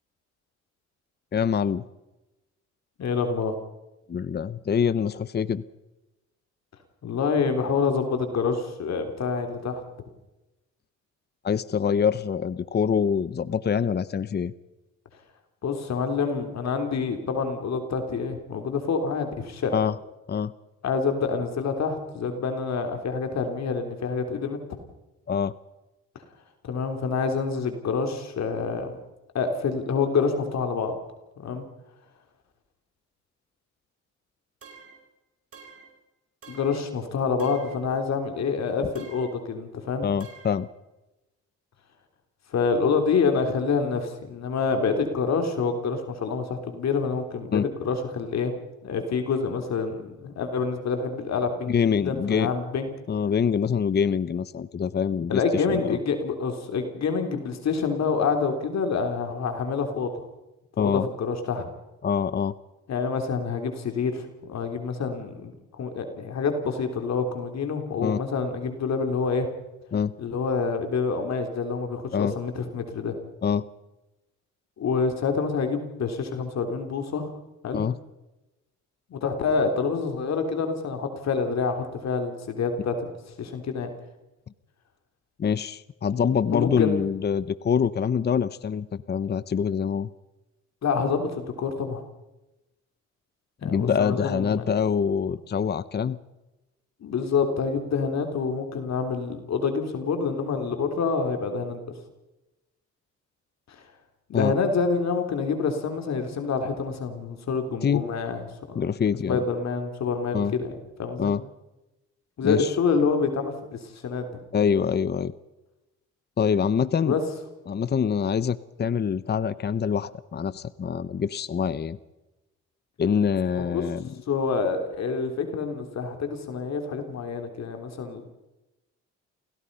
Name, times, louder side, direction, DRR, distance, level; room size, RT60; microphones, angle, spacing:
voice 1, 1.3-1.8 4.1-5.6 11.4-14.5 19.7-19.9 20.3-20.5 25.3-25.5 40.0-40.7 47.5-47.6 51.7-52.5 53.1-56.0 60.8-61.1 62.0-62.5 68.0-68.2 69.9-70.1 72.1-72.3 73.4-73.6 77.7-78.0 85.4-90.1 93.6-96.2 104.3-104.5 107.8-108.0 108.7-109.4 110.3-110.5 111.2-111.4 112.4-112.7 114.5-115.3 116.4-117.2 117.7-122.0 123.0-124.0, left 7 dB, 35° left, 17 dB, 0.8 m, -25 dB
voice 2, 3.0-3.6 7.0-9.8 15.6-19.7 20.8-24.6 26.6-29.0 29.3-31.0 31.4-31.6 36.5-40.1 42.5-48.6 48.8-52.9 55.3-60.1 60.8-61.7 62.9-69.5 70.2-73.2 74.8-77.3 77.6-77.8 79.1-83.1 83.4-83.9 86.5-86.9 90.8-92.0 93.6-94.6 97.0-101.8 103.7-103.8 104.3-108.8 109.3-110.7 111.0-111.3 112.4-114.3 117.0-117.2 123.5-123.9 124.3-128.3, left 5 dB, 60° left, 5 dB, 3.7 m, -27 dB
sound 1, 34.6-35.1 35.5-36.0 36.4-36.9 37.4-37.8 39.0-39.4 40.2-40.6, right 5 dB, 45° right, 5.5 m, -48 dB
28.5 x 16.5 x 5.6 m, 0.98 s
cardioid pair, 90°, 30 cm